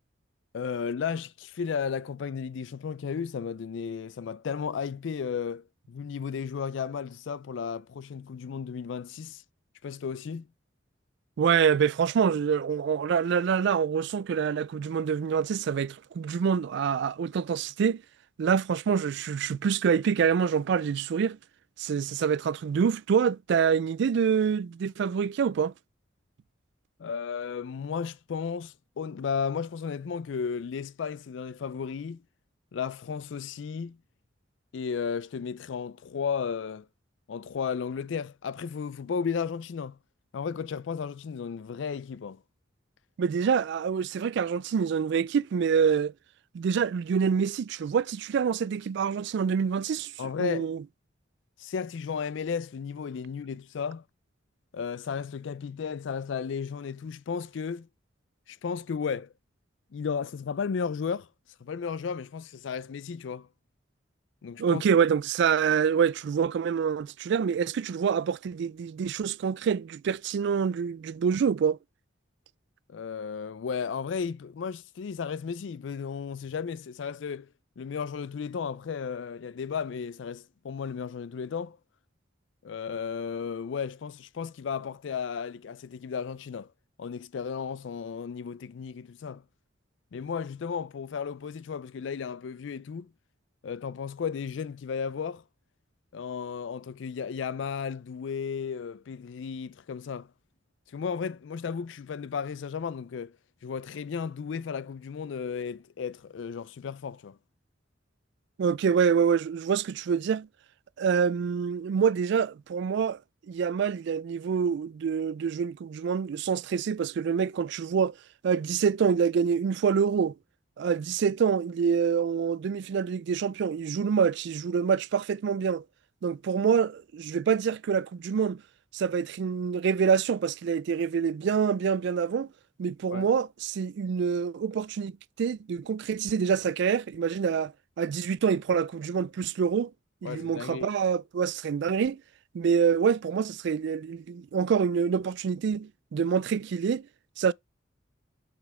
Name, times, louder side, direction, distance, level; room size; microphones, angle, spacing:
voice 1, 0.5-9.4 9.8-10.5 27.0-32.2 32.7-34.0 34.7-36.9 37.3-40.0 40.3-42.4 43.4-43.5 50.2-50.7 51.6-54.0 54.7-57.9 58.5-59.3 59.9-61.3 61.6-63.5 64.4-64.8 72.9-77.5 77.8-81.8 82.6-86.7 87.0-89.4 90.1-93.1 93.6-95.4 96.1-100.3 100.9-103.4 103.6-107.4 133.1-133.3 140.2-140.9, left 6 dB, 70° left, 0.4 m, -34 dB
voice 2, 11.4-18.0 18.4-21.4 21.8-25.7 43.2-46.1 46.5-50.1 50.4-50.8 64.6-71.8 108.6-110.5 111.0-113.2 113.5-118.1 118.4-120.3 120.8-125.8 126.2-128.6 128.9-132.5 132.8-135.1 135.4-139.9 140.2-142.2 142.5-147.1 147.4-147.5, right 7 dB, 65° right, 0.3 m, -26 dB
7.1 x 5.2 x 3.2 m
head